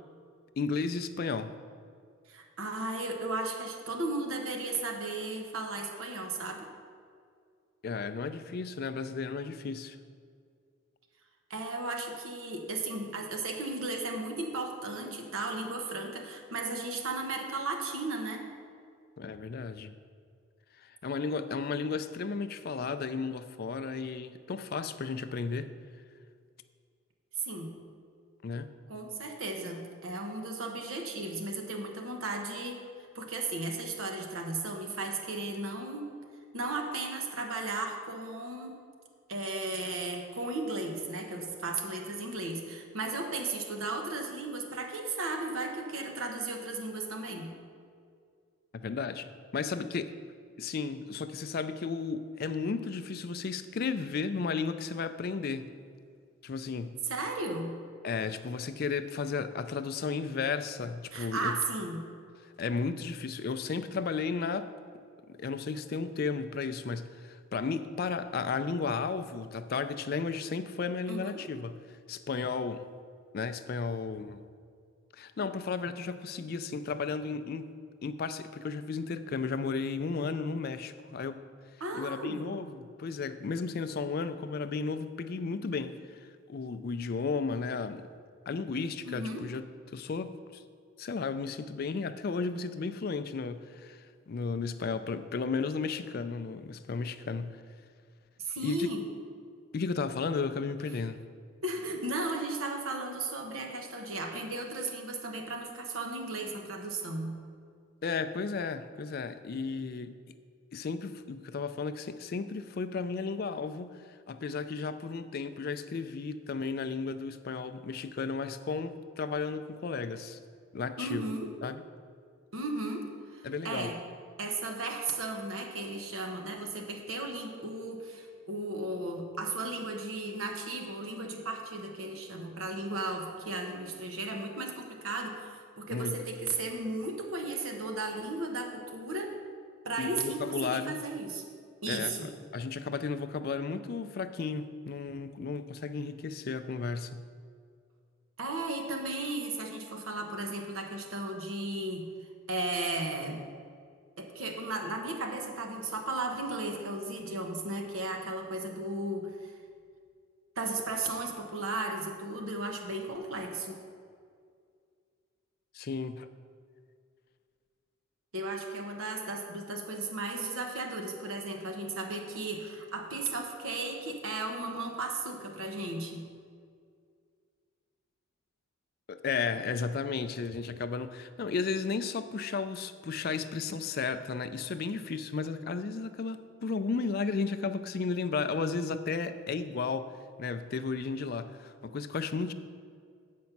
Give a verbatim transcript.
inglês e espanhol. Ah, eu, eu acho que todo mundo deveria saber falar espanhol, sabe? É, não é difícil, né? Brasileiro não é difícil. É, eu acho que, assim, a- eu sei que o inglês é muito importante e tal, língua franca, mas a gente está na América Latina, né? É verdade. É uma língua, é uma língua extremamente falada aí mundo afora e tão fácil pra gente aprender, Sim, né? com certeza. É um dos objetivos, mas eu tenho muita vontade, porque, assim, essa história de tradução me faz querer não, não apenas trabalhar com, é, com o inglês, né? Que eu faço letras em inglês, mas eu penso em estudar outras línguas para quem sabe, vai que eu queira traduzir outras línguas também. É verdade. Mas sabe que, sim, só que você sabe que o, é muito difícil você escrever numa língua que você vai aprender. Tipo assim, Sério? é, tipo, você querer fazer a tradução inversa, tipo, Ah, eu- sim. é muito difícil. Eu sempre trabalhei na, eu não sei se tem um termo para isso, mas para mim, para a, a língua-alvo, a target language sempre foi a minha língua Uhum. nativa. Espanhol, né? Espanhol. Não, para falar a verdade, eu já consegui, assim, trabalhando em, em, em parceria, porque eu já fiz intercâmbio, eu já morei um ano no México. Aí eu, eu era bem Ah, novo, pois é, mesmo sendo só um ano, como eu era bem novo, eu peguei muito bem o, o idioma, né? A, a linguística, tipo, já, uhum. eu sou, sei lá, eu me sinto bem, até hoje eu me sinto bem fluente no, no, no espanhol, pra- pelo menos no mexicano, no, no espanhol mexicano. E o que, Sim. e o que que eu tava falando? Eu acabei me perdendo. Não, a gente estava falando sobre a questão de aprender outras línguas também para não ficar só no inglês na tradução. É, pois é, pois é. E, e sempre o que eu tava falando é que se- sempre foi para mim a língua-alvo, apesar que já por um tempo já escrevi também na língua do espanhol mexicano, mas com trabalhando com colegas nativos, Uhum, sabe? uhum. É bem legal. É, essa versão, né, que eles chamam, né? Você perdeu o, lin- o, o, a sua língua de nativo, ou língua de partida que eles chamam, para a língua-alvo, que é a língua estrangeira, é muito mais complicado, porque você Muito. tem que ser muito conhecedor da língua, da cultura, para E aí do sim conseguir vocabulário, fazer isso. é, Isso. a gente acaba tendo um vocabulário muito fraquinho, não, não consegue enriquecer a conversa. É, e também, se a gente for falar, por exemplo, da questão de. É, é porque na, na minha cabeça tá vindo só a palavra em inglês, que é os idioms, né? Que é aquela coisa do, das expressões populares e tudo, eu acho bem complexo. Sim, Eu acho que é uma das, das, das coisas mais desafiadoras. Por exemplo, a gente saber que a piece of cake é uma mão com açúcar pra gente. é, exatamente. A gente acaba não. Não, e às vezes nem só puxar, os, puxar a expressão certa, né? Isso é bem difícil, mas às vezes acaba, por algum milagre, a gente acaba conseguindo lembrar. Ou às vezes até é igual, né? Teve origem de lá. Uma coisa que eu acho muito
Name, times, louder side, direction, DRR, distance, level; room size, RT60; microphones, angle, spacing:
voice 1, 0.6-1.5 7.8-10.0 19.2-20.0 20.8-25.7 28.4-28.7 48.8-49.3 49.5-50.2 50.6-55.7 56.4-56.9 58.0-61.6 62.6-64.7 65.3-71.8 72.1-72.9 73.3-74.4 75.2-77.7 78.0-81.4 81.9-88.1 88.5-90.6 91.0-97.6 98.6-98.9 99.7-101.2 108.0-110.1 110.7-120.4 120.7-121.3 121.6-121.8 123.4-123.9 135.9-136.2 140.0-141.0 141.9-147.2 165.7-166.3 179.1-190.1 190.4-192.5, left 4 dB, 45° left, 11 dB, 0.4 m, -34 dB
voice 2, 2.3-6.7 11.5-18.4 27.4-27.7 28.9-32.8 33.1-36.1 36.5-38.8 39.3-47.5 57.0-57.7 61.1-62.0 71.1-71.4 81.8-82.5 89.1-89.4 98.4-99.0 101.6-107.3 121.0-121.5 122.5-123.9 124.4-139.3 139.8-141.4 141.8-142.3 148.4-152.0 152.5-153.4 154.2-159.6 160.6-163.8 168.3-176.2, right 2 dB, 85° right, 3 dB, 1.0 m, -35 dB
8.3 x 5.2 x 5.9 m, 2.2 s
head